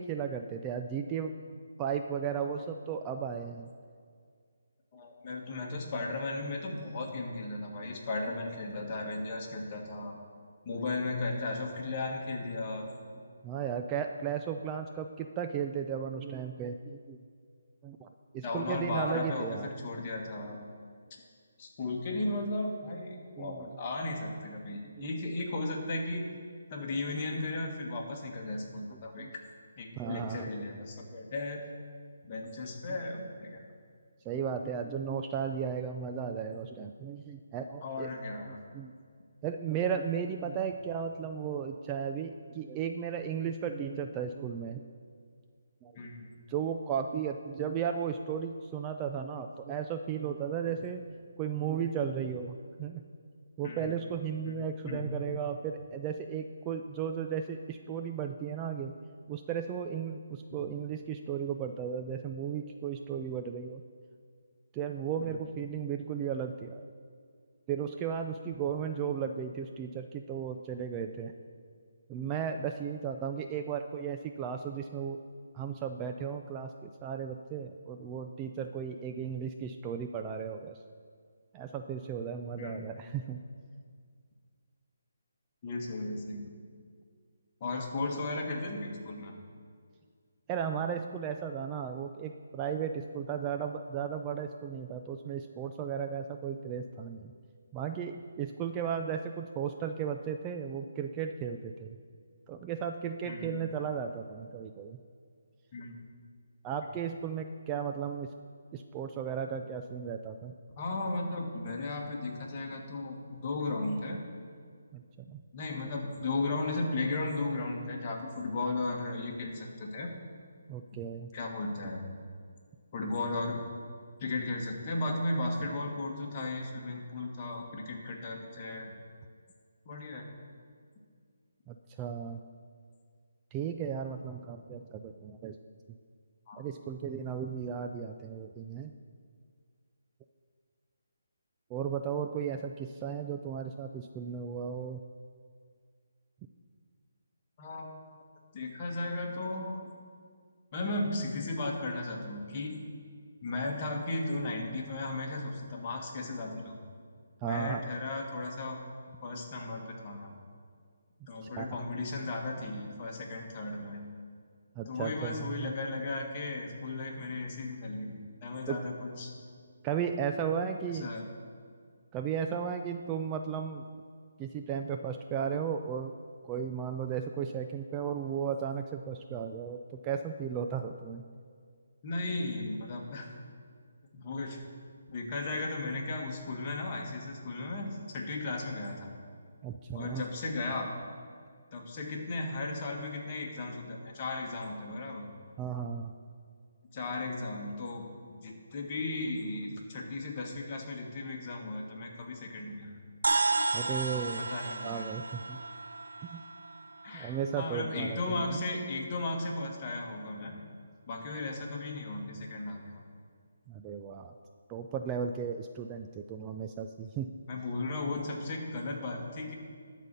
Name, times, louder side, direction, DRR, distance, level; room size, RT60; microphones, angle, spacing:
voice 1, 0.0-1.3 1.8-3.7 13.4-17.2 17.8-18.1 18.3-19.7 23.4-23.6 25.0-25.1 29.2-29.3 30.0-30.5 32.9-33.0 34.3-38.1 38.7-38.9 39.4-44.8 45.8-45.9 46.5-51.0 51.4-53.0 53.6-58.9 59.3-63.8 64.7-66.8 67.7-71.3 72.1-75.2 75.5-80.7 81.5-83.4 90.5-97.3 97.7-102.0 102.5-105.0 106.6-108.3 108.7-110.5 114.9-115.4 120.7-121.3 131.7-132.4 133.5-135.6 136.6-138.9 141.7-145.0 157.4-157.8 161.5-161.7 164.8-165.7 168.7-168.8 169.8-171.1 172.1-173.8 174.4-176.1 176.4-181.2 189.6-190.2 195.6-196.1 203.7-204.5 204.8-205.6 206.2-206.4 207.1-208.6 213.7-214.3 214.7-217.3, right 7 dB, 20° right, 6 dB, 0.3 m, -35 dB
voice 2, 2.3-2.6 4.9-10.1 10.6-12.9 18.4-20.6 21.6-26.2 26.7-29.3 29.8-31.6 32.2-33.6 37.8-38.6 45.9-46.3 53.6-53.9 54.5-54.6 54.8-55.0 65.2-65.3 82.5-82.8 85.6-86.5 87.6-89.3 103.2-103.6 105.7-105.9 110.8-114.2 115.5-120.1 121.3-122.0 122.9-123.6 124.2-128.9 129.8-130.2 136.5-136.6 147.6-147.9 148.5-149.8 150.7-152.7 153.4-156.8 157.4-158.8 159.2-160.3 161.3-164.0 164.9-169.3 171.0-171.2 182.0-183.3 184.1-184.6 185.1-189.1 189.9-190.9 191.7-195.3 196.9-202.9 204.1-205.1 207.0-210.5 211.1-212.8 217.5-219.5, left 2 dB, 30° left, 0 dB, 1.5 m, -35 dB
sound 1, 203.2-207.8, right 3 dB, 80° right, 0.5 m, -33 dB
12.0 x 4.2 x 6.7 m, 2.1 s
hypercardioid pair, 160°, 0 cm